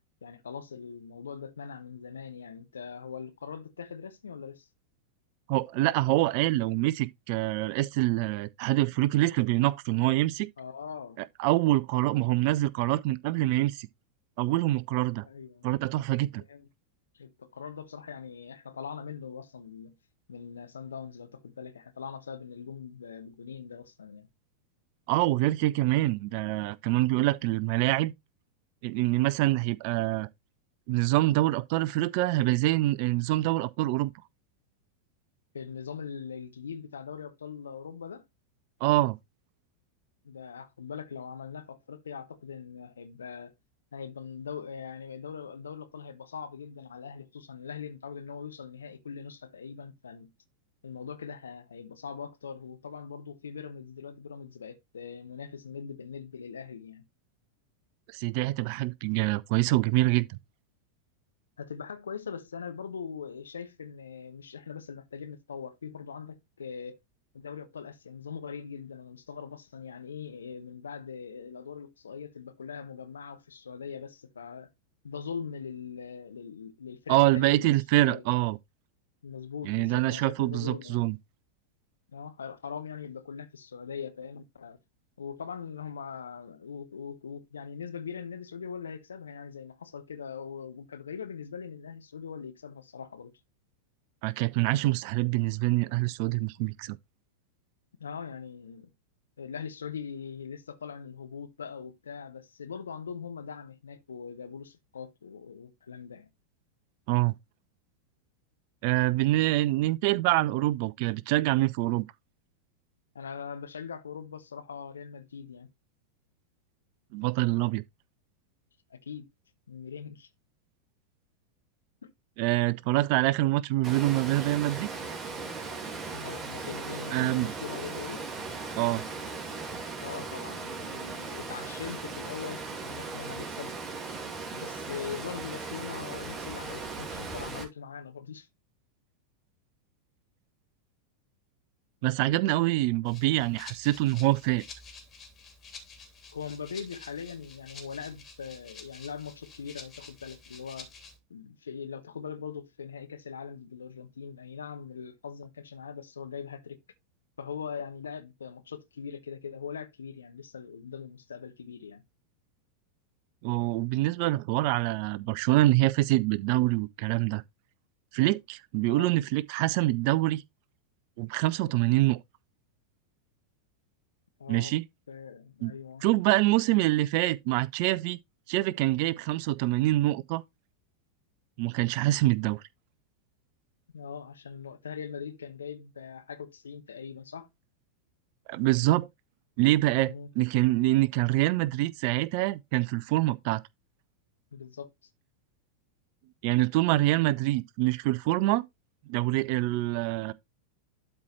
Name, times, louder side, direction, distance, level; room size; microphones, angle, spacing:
voice 1, 0.2-4.7 10.6-11.2 15.2-15.7 16.5-16.7 17.1-19.9 20.3-24.3 35.5-38.2 40.2-43.5 43.9-50.3 50.8-57.0 61.6-67.0 67.3-74.7 75.0-78.2 79.2-81.1 82.1-84.8 85.2-93.3 98.0-98.9 99.4-106.3 113.1-115.7 118.9-119.3 119.7-120.3 122.0-122.1 126.1-128.3 130.0-133.7 134.5-138.5 146.3-150.9 151.3-156.8 157.4-162.0 168.8-169.1 174.4-174.8 175.1-176.0 183.9-187.5 190.0-190.3 194.5-194.9, left 6 dB, 70° left, 1.1 m, -41 dB
voice 2, 5.5-10.5 11.2-13.9 14.4-15.2 15.6-16.4 25.1-28.1 28.8-30.3 30.9-34.1 38.8-39.2 58.1-60.4 77.1-78.6 79.7-81.2 94.2-97.0 107.1-107.3 108.8-112.1 117.1-117.8 122.4-124.9 127.1-127.5 128.8-129.0 142.0-144.6 163.4-167.4 168.1-170.4 171.2-172.2 174.5-174.8 175.6-175.7 176.0-178.2 178.5-180.4 181.6-182.6 188.5-189.1 189.6-193.6 196.4-198.7 199.1-200.3, right 18 dB, 45° right, 0.5 m, -25 dB
Water, 123.8-137.6, right 4 dB, 25° right, 2.5 m, -38 dB
Rattle (instrument), 143.0-151.2, left 4 dB, 25° left, 3.2 m, -49 dB
12.0 x 4.5 x 3.1 m
figure-of-eight pair, 90°, 0 cm